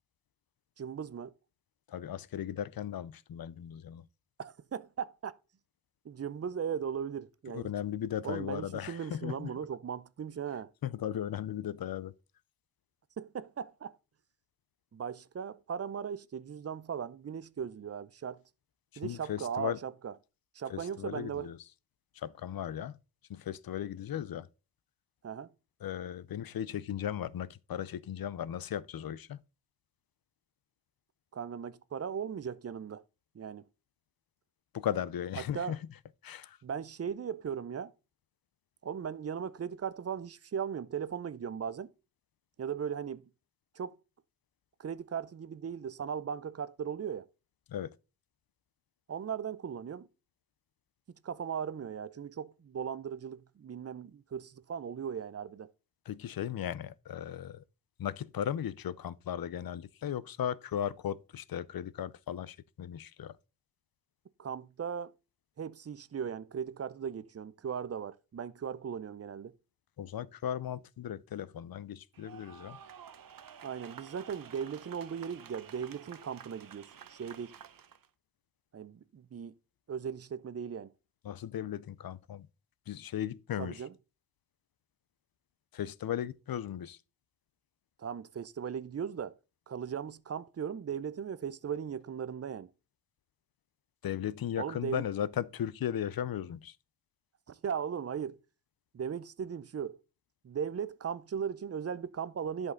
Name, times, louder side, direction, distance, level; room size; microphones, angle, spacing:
voice 1, 0.8-1.3 4.4-5.3 6.0-7.7 8.2-10.7 13.2-13.9 14.9-18.4 19.0-20.1 20.5-21.5 25.2-25.5 31.3-33.0 33.3-33.6 35.5-35.8 36.6-37.9 38.8-41.9 42.6-43.2 43.7-44.0 44.8-47.3 49.1-50.1 51.2-55.7 64.4-65.1 65.6-69.5 73.6-77.6 78.7-79.5 79.9-80.9 83.6-83.9 88.0-89.4 89.7-92.7 94.6-95.1 97.5-98.4 98.9-100.0 100.4-102.7, right 7 dB, 45° right, 0.5 m, -38 dB
voice 2, 1.9-4.0 7.5-9.5 10.8-12.1 19.0-19.8 20.7-21.6 22.2-23.0 23.3-24.5 25.8-29.4 34.7-35.8 36.2-36.6 47.7-47.9 56.1-57.6 58.0-63.4 70.0-72.8 81.2-82.5 82.9-83.8 85.7-87.0 94.0-96.7, left 10 dB, 85° left, 0.6 m, -36 dB
sound 1, 72.1-78.1, right 8 dB, 70° right, 0.8 m, -51 dB
11.0 x 5.3 x 3.8 m
wide cardioid pair, 120°, 35 cm